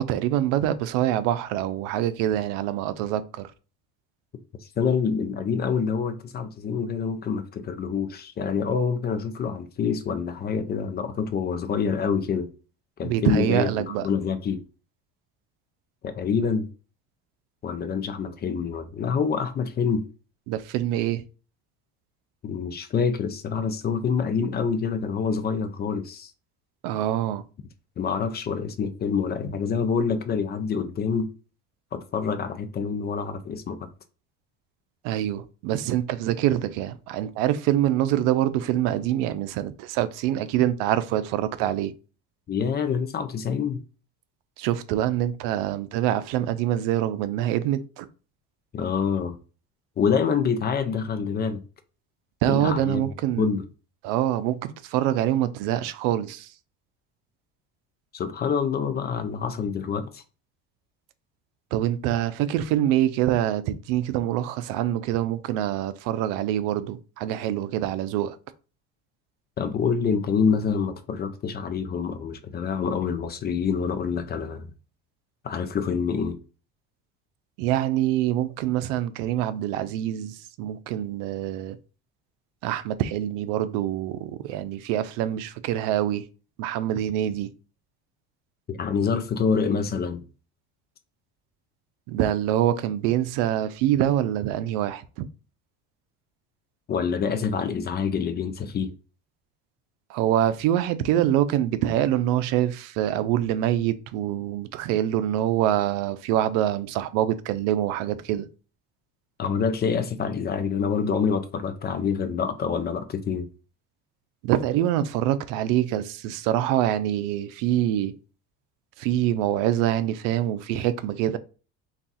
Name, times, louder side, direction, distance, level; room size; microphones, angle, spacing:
voice 1, 0.0-3.5 13.0-14.1 20.5-21.2 26.8-27.4 35.0-41.9 44.6-48.1 52.4-53.6 54.0-56.5 61.7-68.4 77.6-81.8 82.6-86.2 86.6-87.5 92.1-95.3 100.1-108.5 114.4-118.1 119.0-121.4, right 12 dB, 80° right, 0.5 m, -25 dB
voice 2, 4.8-12.5 13.0-14.6 16.0-16.7 17.6-20.0 22.4-26.3 28.0-31.3 31.9-33.9 42.5-43.8 48.7-49.4 50.0-51.6 52.5-53.0 53.4-53.6 58.1-60.2 69.6-74.7 75.4-76.4 88.7-90.2 96.9-98.9 109.4-113.5, left 6 dB, 30° left, 0.5 m, -26 dB
3.5 x 2.4 x 4.1 m
supercardioid pair, 110°, 32 cm